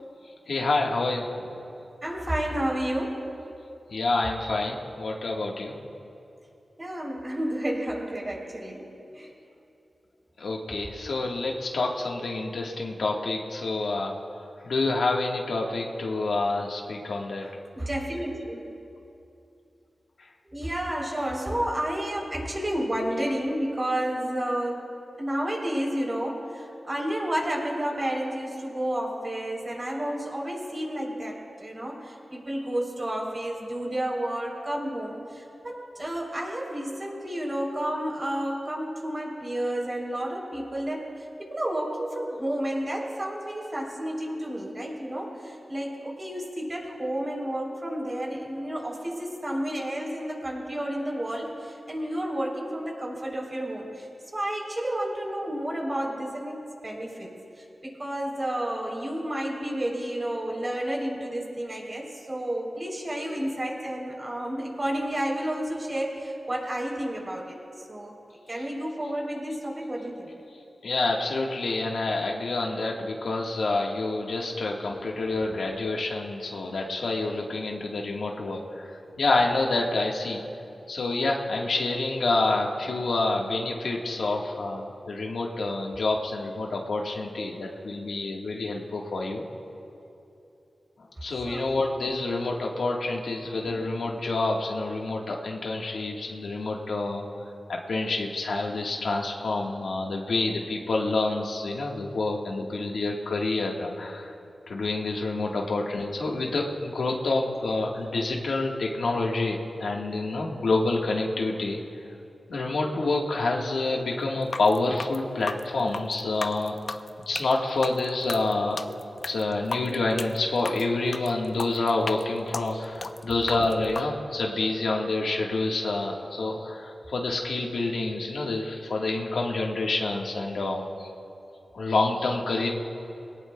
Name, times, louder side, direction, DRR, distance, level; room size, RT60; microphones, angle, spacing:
voice 1, 0.5-1.4 3.9-5.8 10.4-17.6 70.8-80.4 80.9-89.4 91.2-97.3 97.7-104.3 104.7-111.8 112.5-116.8 117.3-118.8 119.2-131.1 131.7-132.7, left 2 dB, 85° left, -1 dB, 1.4 m, -28 dB
voice 2, 2.0-3.3 4.4-4.5 6.8-8.9 9.1-9.3 10.9-11.0 17.7-18.6 20.5-24.8 25.2-41.1 41.4-54.1 54.3-68.1 68.5-70.3 91.5-91.7 93.7-93.8, right 1 dB, 35° right, -1 dB, 3.4 m, -31 dB
sound 1, 114.4-124.1, left 3 dB, 60° left, 0.5 m, -35 dB
22.0 x 18.0 x 2.3 m, 2.7 s
cardioid pair, 65°, 0 cm